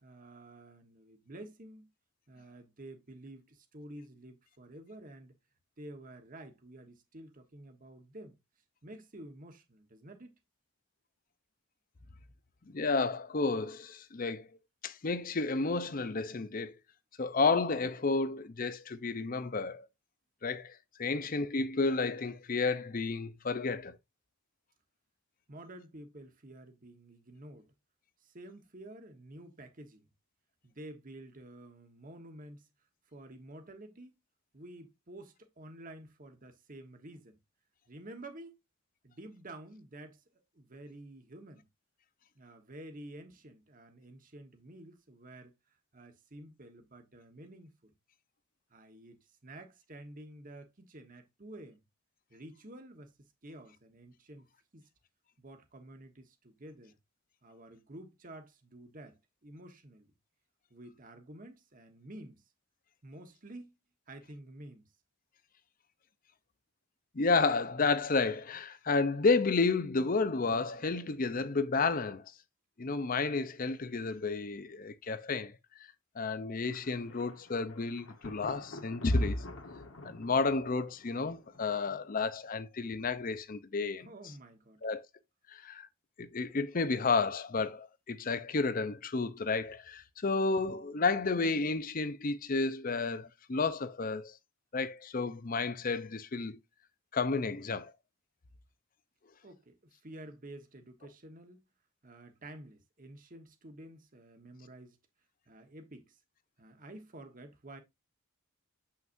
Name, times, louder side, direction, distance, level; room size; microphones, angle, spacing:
voice 1, 0.0-1.9 2.3-5.3 5.8-8.4 8.8-10.3 21.1-21.3 25.5-27.7 28.2-30.1 30.6-32.7 33.1-34.2 34.5-37.4 37.9-38.6 39.0-40.2 40.5-41.6 42.3-45.5 45.9-47.9 48.7-51.8 52.3-54.9 55.4-57.0 57.4-60.1 60.7-62.4 63.0-63.8 64.1-64.8 84.0-84.9 99.4-101.6 102.0-105.0 105.5-106.2 106.6-107.8, right 1 dB, 40° right, 1.3 m, -50 dB
voice 2, 12.7-14.5 14.8-16.7 17.2-19.9 20.4-24.0 67.1-72.3 72.8-75.6 76.2-79.4 80.0-84.1 84.8-85.1 85.5-85.9 86.2-94.4 94.7-96.6 97.1-97.9, left 3 dB, 40° left, 0.6 m, -31 dB
Thunder, 76.6-82.4, left 2 dB, 60° left, 1.3 m, -50 dB
7.8 x 5.8 x 2.6 m
head